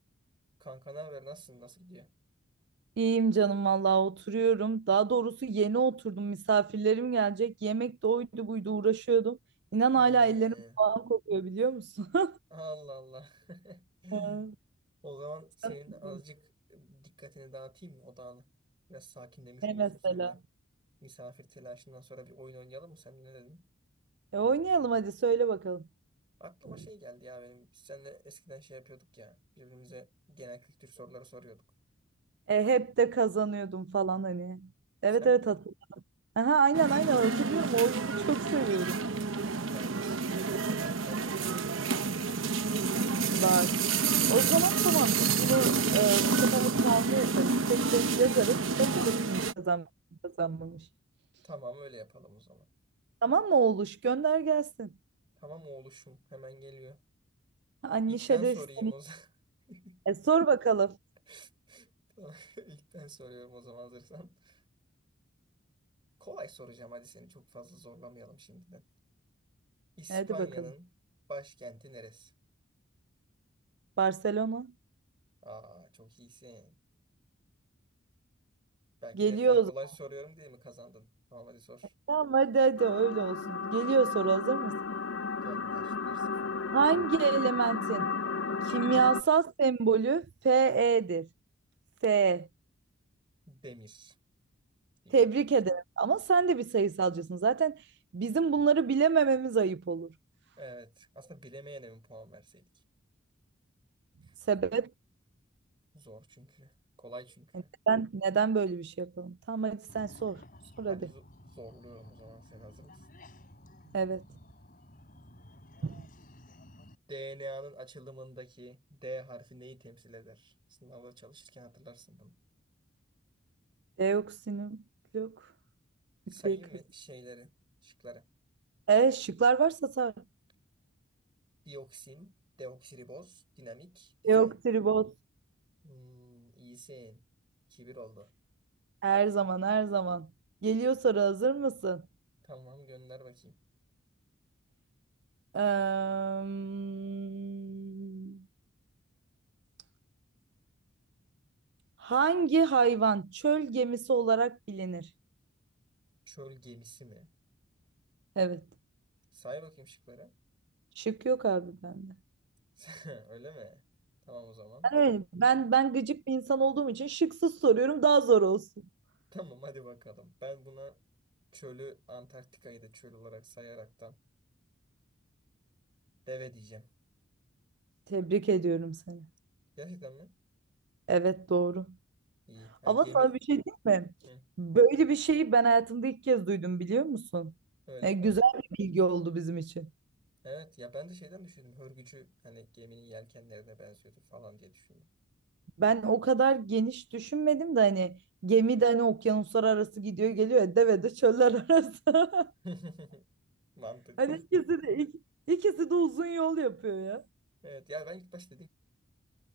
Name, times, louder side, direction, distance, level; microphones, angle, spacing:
voice 1, 0.6-2.1 10.0-10.8 12.5-14.5 15.0-18.5 18.9-20.4 21.0-23.7 26.4-31.6 35.2-35.6 39.4-42.0 49.1-49.6 51.4-52.7 55.4-57.0 58.1-59.3 59.7-60.0 61.3-61.9 62.2-64.6 66.2-68.8 70.0-70.9 71.3-72.3 75.4-76.8 79.0-81.9 84.2-84.3 85.2-86.6 88.9-89.1 93.5-94.1 95.0-95.3 100.6-102.7 104.3-104.4 105.9-106.7 107.0-107.7 110.9-113.0 115.1-115.3 117.1-120.5 120.8-122.4 126.3-127.5 127.8-128.3 131.7-134.6 135.8-137.2 137.7-138.3 142.4-143.6 156.3-157.3 159.3-160.4 162.8-163.8 164.3-164.9 169.3-171.0 171.5-174.2 176.3-176.9 179.8-180.3 182.5-183.3 184.3-184.4 187.9-188.4 190.4-195.1 202.6-203.3 203.8-204.5 207.6-208.7, right 1 dB, 25° right, 5.9 m, -47 dB
voice 2, 3.0-9.4 9.7-12.4 14.1-14.5 15.6-15.7 19.6-20.3 24.3-25.8 32.5-34.6 35.0-35.6 36.4-39.0 43.4-43.8 44.3-49.4 49.7-49.8 50.2-50.9 53.2-54.9 57.8-58.9 60.1-60.9 70.1-70.3 74.0-74.7 79.2-79.7 82.1-84.7 86.7-88.1 88.6-91.3 92.0-92.5 95.1-97.8 98.1-100.1 104.5-104.9 107.9-110.4 110.8-111.0 113.9-114.2 115.8-116.0 124.0-124.8 125.1-125.3 126.4-126.6 128.9-130.1 134.2-135.1 139.0-140.3 140.6-142.0 145.5-148.4 152.0-155.1 158.4-158.6 161.0-162.1 164.8-168.7 178.1-179.2 181.1-181.9 182.9-184.1 184.6-187.5 188.0-189.9 195.8-198.2 198.4-202.5 204.2-205.1 205.5-207.2, right 5 dB, 55° right, 0.4 m, -27 dB
sound 1, 36.7-49.5, right 4 dB, 75° right, 1.0 m, -29 dB
sound 2, 82.8-89.2, left 4 dB, 75° left, 0.7 m, -33 dB
sound 3, 109.9-117.0, left 1 dB, 40° left, 6.2 m, -54 dB
head